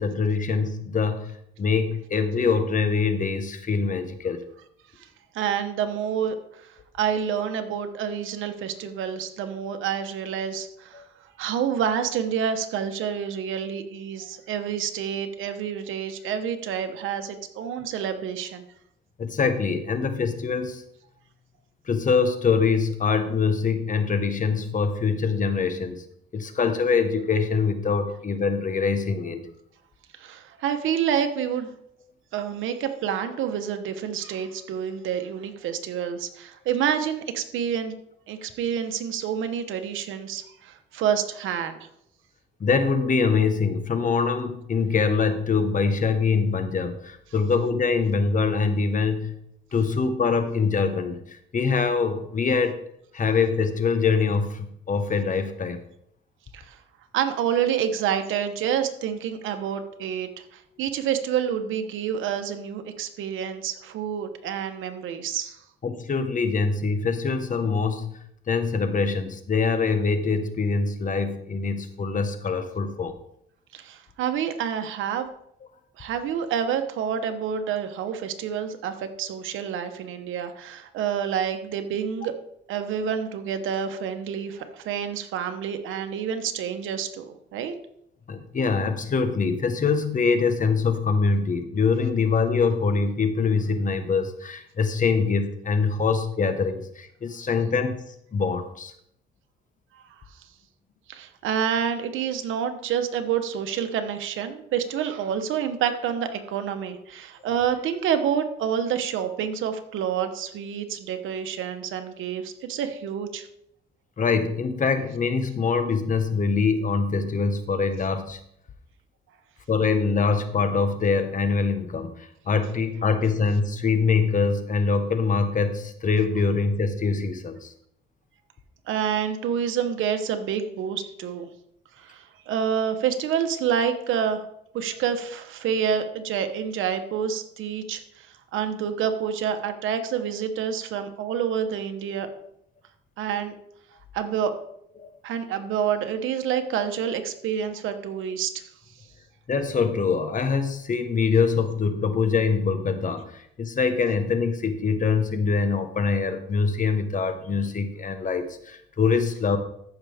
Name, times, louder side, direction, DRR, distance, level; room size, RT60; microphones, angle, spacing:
voice 1, 0.0-1.3 1.6-4.4 10.9-11.1 19.2-20.8 21.9-26.0 26.3-29.5 42.6-49.3 49.7-52.8 53.1-55.8 65.8-73.1 88.3-98.0 98.3-98.9 114.2-118.4 119.7-127.7 145.0-145.1 149.5-159.6, left 5 dB, 40° left, 8 dB, 1.3 m, -24 dB
voice 2, 5.3-6.7 7.0-11.0 11.4-18.6 30.1-31.7 32.3-37.9 38.3-41.9 56.5-56.8 57.1-65.6 73.7-75.3 76.0-82.3 82.7-87.7 99.9-100.0 101.1-113.5 128.9-131.5 132.0-134.4 134.7-142.3 143.2-143.5 144.1-144.5 145.2-148.6, right 8 dB, 80° right, 7 dB, 1.1 m, -28 dB
14.0 x 5.9 x 3.5 m, 0.72 s
cardioid pair, 90°, 20 cm